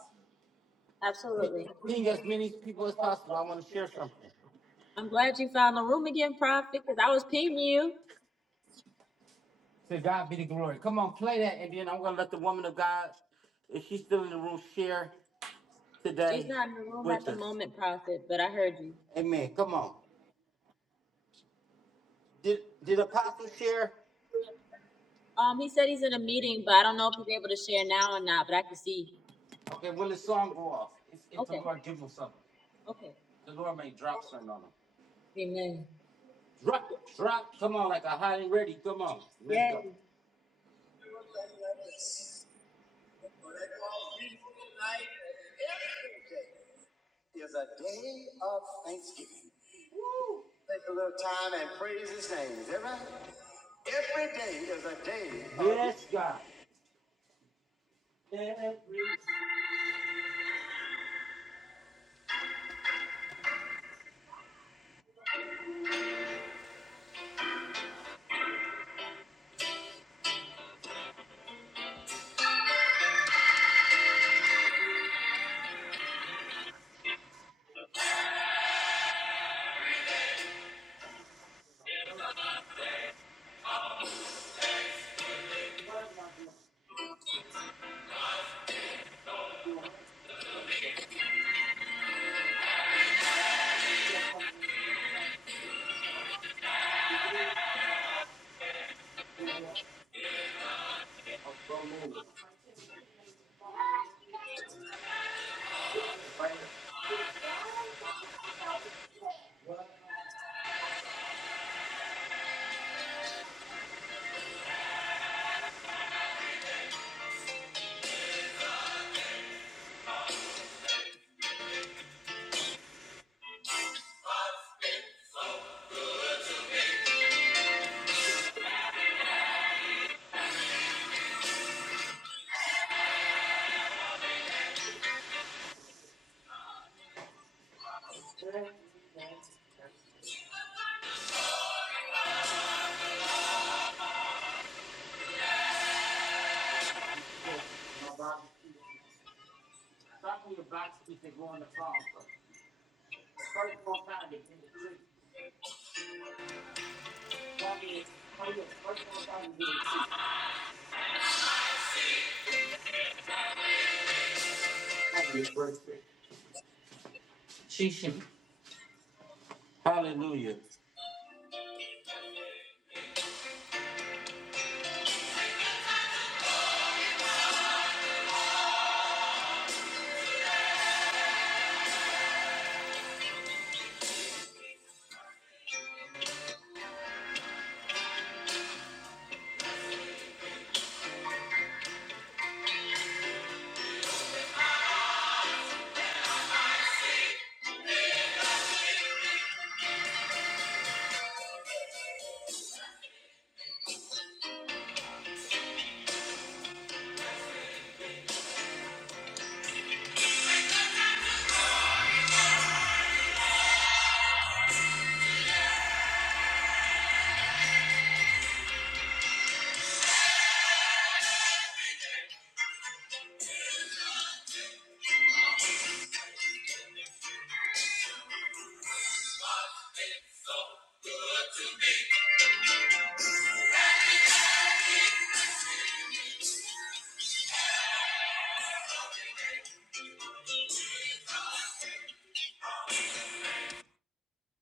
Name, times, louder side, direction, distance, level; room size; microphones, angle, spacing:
voice 1, 0.0-0.9 1.4-1.5 1.8-4.1 4.5-5.2 8.7-8.8 9.2-10.1 14.8-15.0 15.4-16.1 17.0-17.1 21.7-22.5 24.3-25.4 29.1-29.9 31.3-31.6 32.2-32.4 32.7-33.8 35.0-35.6 36.0-36.9 37.3-37.4 39.2-39.3 40.6-41.9 42.2-43.7 44.1-44.2 44.8-45.0 45.8-45.9 46.8-46.9, right 5 dB, 80° right, 1.1 m, -47 dB
voice 2, 1.0-1.9 5.0-7.9 16.3-19.0 25.4-29.1 31.4-31.6 32.9-33.1 35.4-35.8 39.5-39.9 41.0-42.4 43.4-46.5 47.3-49.3 50.7-55.9 59.0-61.9 62.3-64.0 64.4-64.5 65.2-69.2 69.5-77.5 77.7-81.6 81.9-86.4 86.9-89.9 90.2-102.1 102.9-103.0 104.4-106.6 106.9-109.1 110.1-135.7 136.5-137.3 137.8-138.3 139.2-139.4 140.2-148.1 148.8-149.0 150.1-150.2 153.1-153.7 154.7-154.9 155.3-165.5 168.7-168.9 169.2-169.3 171.0-184.8 185.1-185.3 185.6-203.3 203.6-243.8, left 2 dB, 5° left, 1.6 m, -33 dB
voice 3, 1.6-4.1 9.9-13.1 13.7-15.1 16.0-16.5 17.0-17.4 19.1-19.9 22.4-23.9 29.7-30.9 31.3-32.3 33.5-34.7 36.6-39.8 43.6-43.7 49.8-50.5 55.5-56.4 58.3-59.1 64.3-64.6 65.2-65.3 69.0-69.2 74.8-75.1 76.3-77.5 81.0-81.5 82.0-82.2 85.9-86.6 87.5-87.6 89.6-90.1 90.5-90.9 94.1-95.3 96.1-96.4 97.1-97.5 98.1-98.3 99.4-99.8 100.8-101.1 101.4-102.9 103.2-103.3 103.6-104.8 105.9-106.8 107.1-108.9 109.2-110.2 110.8-111.5 111.9-112.0 113.4-113.8 115.4-115.7 119.7-119.9 122.6-122.7 128.6-128.7 135.6-136.1 137.2-137.4 138.1-138.9 139.1-139.4 139.8-139.9 143.6-143.7 144.0-144.5 147.0-147.7 148.0-148.7 150.2-152.2 153.5-155.0 157.6-158.0 158.3-160.1 162.5-162.6 165.1-166.5 166.8-168.4 168.6-168.8 169.4-170.6, right 4 dB, 55° right, 0.7 m, -37 dB
sound 1, 211.2-219.2, left 7 dB, 60° left, 0.9 m, -47 dB
25.5 x 19.5 x 2.7 m
cardioid pair, 90°, 0 cm